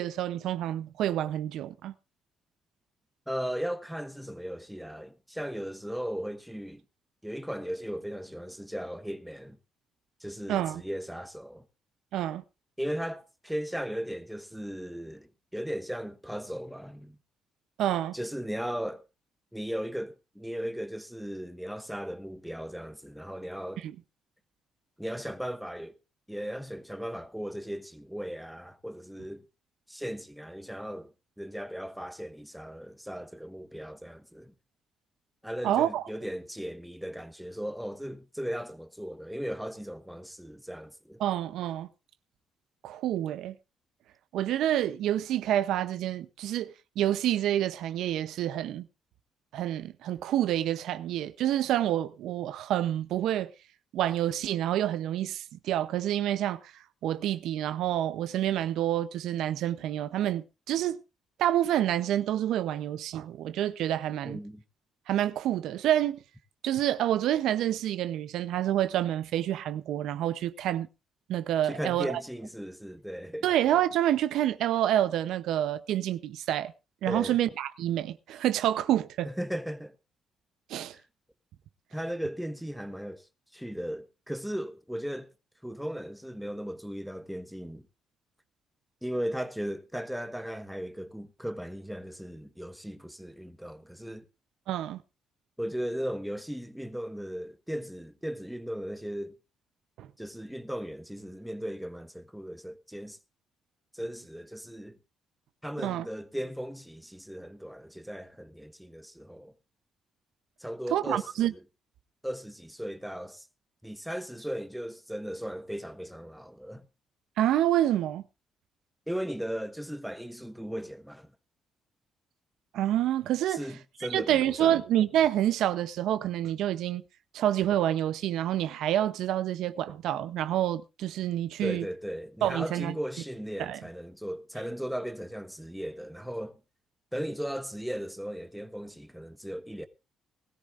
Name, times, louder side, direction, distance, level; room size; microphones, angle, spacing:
voice 1, 0.0-1.9 10.5-10.8 12.1-12.4 17.8-18.2 23.8-23.9 35.6-36.0 41.2-41.9 42.8-43.5 44.3-48.9 49.5-53.5 53.9-56.6 57.0-61.0 61.4-64.4 65.1-66.2 66.6-70.9 71.3-72.2 73.4-76.7 77.0-79.3 80.7-81.0 94.7-95.0 100.0-100.1 105.8-106.1 110.9-111.5 117.4-118.2 122.7-123.6 124.1-127.0 127.3-131.8 132.4-133.0 133.6-133.8, right 12 dB, 85° right, 0.6 m, -28 dB
voice 2, 3.3-6.8 7.2-9.6 10.2-11.6 12.8-17.2 18.1-19.0 19.5-23.8 25.0-25.9 26.3-29.4 29.9-31.1 31.4-34.5 35.4-41.2 64.2-64.6 71.6-73.5 77.1-77.4 79.2-79.9 80.9-81.0 81.9-85.3 85.6-87.9 89.0-94.2 95.6-99.3 100.2-103.2 103.9-105.0 105.6-109.5 110.6-111.6 112.2-113.5 113.8-116.9 119.1-121.3 123.5-124.8 131.6-136.6 137.1-139.9, equal, ahead, 1.1 m, -37 dB
19.5 x 13.5 x 2.5 m
cardioid pair, 90°, 0 cm